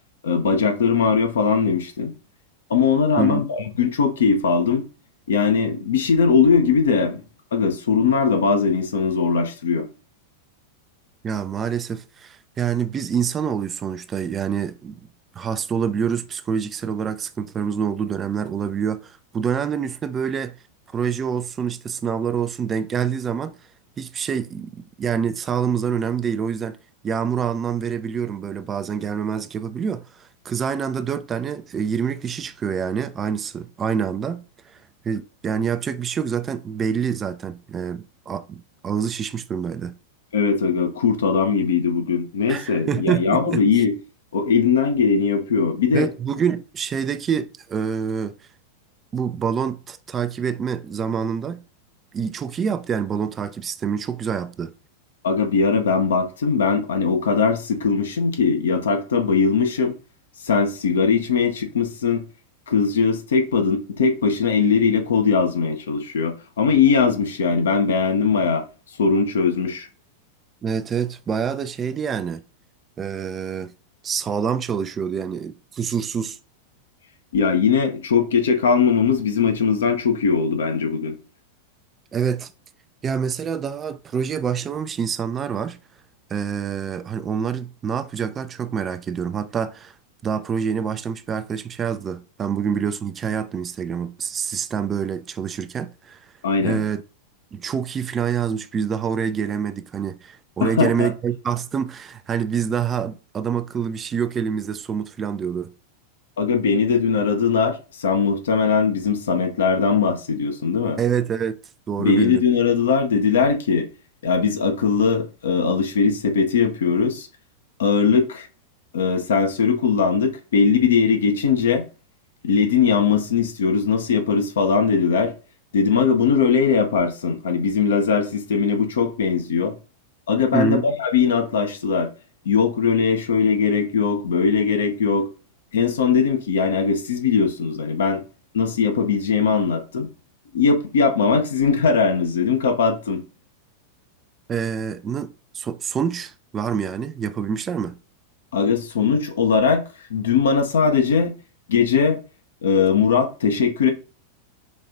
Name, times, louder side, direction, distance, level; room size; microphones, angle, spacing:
voice 1, 0.2-2.1 2.7-4.8 5.3-7.2 7.5-9.9 40.3-43.9 44.3-46.1 55.2-59.9 60.4-62.2 62.7-68.6 69.0-69.9 77.3-81.2 96.4-96.8 100.6-101.1 106.4-111.0 112.0-113.9 114.2-117.3 117.8-118.5 118.9-121.8 122.4-125.3 125.7-129.7 130.3-132.1 132.5-135.3 135.7-138.2 138.5-140.1 140.5-143.2 148.5-149.8 150.1-151.4 151.7-152.2 152.6-153.9, left 5 dB, 65° left, 0.7 m, -20 dB
voice 2, 11.2-15.0 15.4-20.6 20.9-23.5 24.0-26.8 27.0-34.8 35.0-40.0 42.5-43.6 45.9-48.3 49.1-51.6 52.1-54.7 70.6-72.4 73.0-73.7 74.0-76.4 82.1-82.5 83.0-85.8 86.3-89.9 90.2-96.3 96.6-97.0 97.5-105.7 111.0-111.6 111.9-112.4 130.5-130.9 144.5-148.0, right 7 dB, 25° right, 0.3 m, -26 dB
5.2 x 3.3 x 2.6 m
figure-of-eight pair, 90°, 0 cm